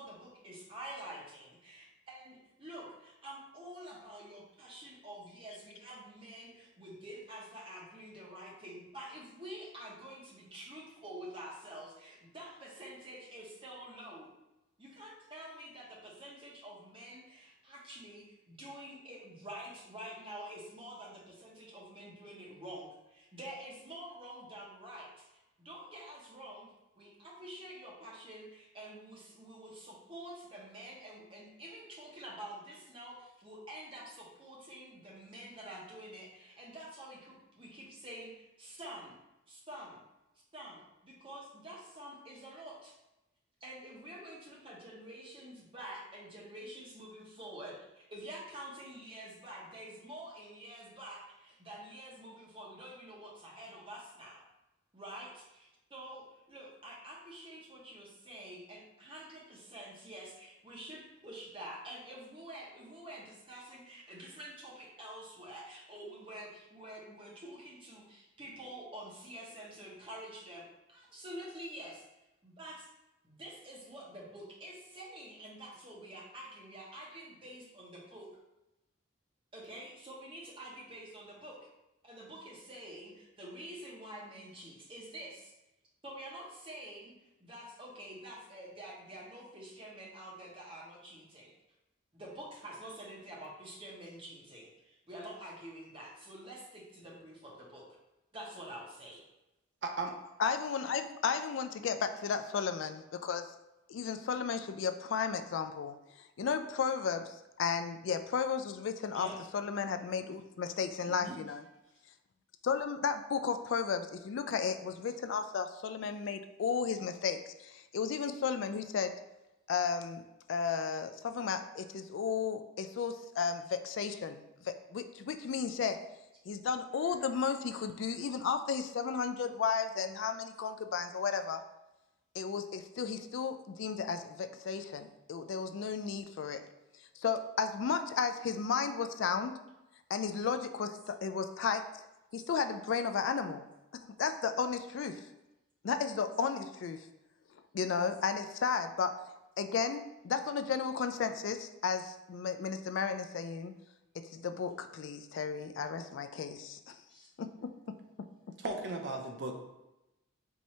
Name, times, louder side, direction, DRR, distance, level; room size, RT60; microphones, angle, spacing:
voice 1, 0.0-14.3 14.8-26.7 27.0-39.1 39.5-40.0 40.5-42.9 43.6-54.4 54.9-72.0 72.4-72.9 73.2-78.3 79.5-81.6 82.0-85.5 86.0-87.1 87.4-91.5 92.1-97.8 98.3-99.2 109.1-109.4 111.1-111.4 128.4-128.5 157.1-157.3, right 1 dB, 25° right, -3 dB, 1.1 m, -48 dB
voice 2, 99.8-100.1 158.6-159.5, right 2 dB, 60° right, 3 dB, 0.6 m, -36 dB
voice 3, 100.4-103.5 103.9-109.3 109.5-111.6 112.6-119.1 119.7-120.2 120.5-126.0 126.5-131.6 132.4-136.6 137.2-139.5 140.1-141.8 142.3-143.7 144.0-145.2 145.8-147.0 147.7-149.1 149.6-153.7 154.3-157.0 157.4-158.0, left 6 dB, 75° left, 9 dB, 0.3 m, -34 dB
4.7 x 2.7 x 4.2 m, 0.95 s
head